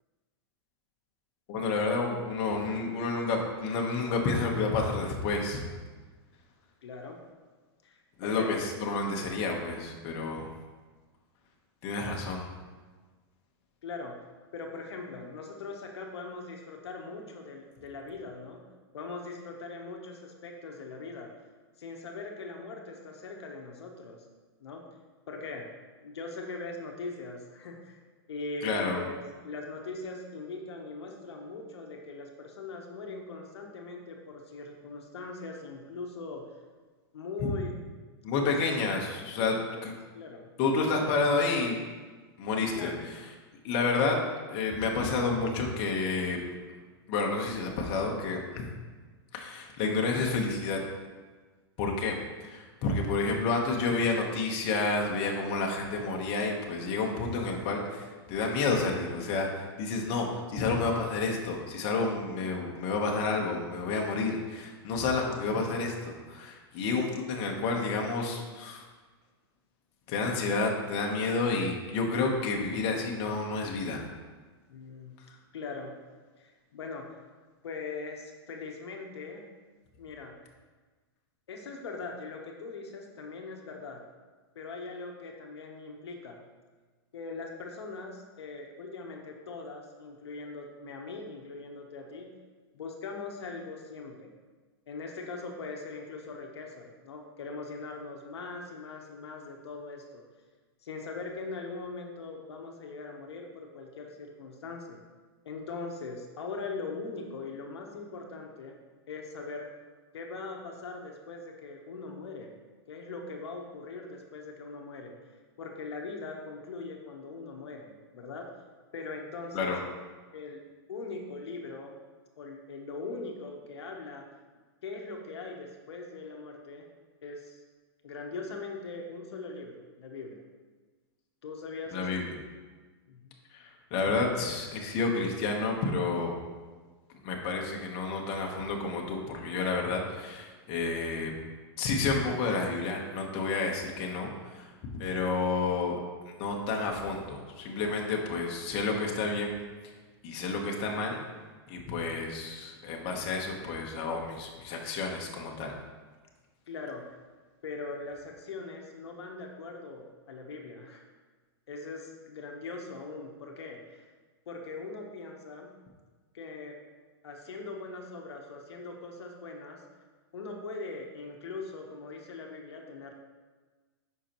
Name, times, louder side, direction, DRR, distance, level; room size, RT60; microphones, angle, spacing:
voice 1, 1.5-5.6 8.2-10.5 11.8-12.5 28.6-29.0 37.4-37.5 38.2-39.6 39.8-39.9 40.6-41.8 42.4-42.9 43.6-44.2 44.5-46.4 47.1-48.6 49.3-50.8 51.8-68.8 70.1-74.1 119.5-119.8 131.9-132.2 133.5-136.4 137.2-141.3 141.8-144.7 145.0-146.0 146.4-149.5 150.2-151.2 151.7-155.7, left 4 dB, 40° left, 0 dB, 1.1 m, -30 dB
voice 2, 6.8-7.2 7.8-8.6 13.8-14.1 14.5-18.6 18.9-21.3 21.8-24.3 24.6-24.8 25.3-25.7 26.0-28.0 28.3-36.4 37.1-37.7 38.3-38.6 39.4-39.9 40.1-40.5 42.7-43.0 74.7-75.1 75.5-75.9 76.3-77.1 77.6-79.4 80.0-80.3 81.5-84.0 84.5-86.4 87.1-92.3 92.7-94.3 94.9-100.2 100.8-105.0 105.4-108.8 109.1-109.7 110.1-112.5 112.9-115.2 115.6-118.5 118.9-119.7 120.3-120.6 120.9-121.9 122.4-124.2 124.8-126.9 127.2-127.6 128.0-130.4 131.4-132.2 133.1-133.3 156.7-157.0 157.6-161.1 161.7-164.1 164.5-165.7 166.3-166.7 167.2-169.8 170.3-173.1, left 3 dB, 85° left, 2 dB, 1.0 m, -41 dB
8.2 x 5.7 x 3.0 m, 1.4 s
hypercardioid pair, 135°, 14 cm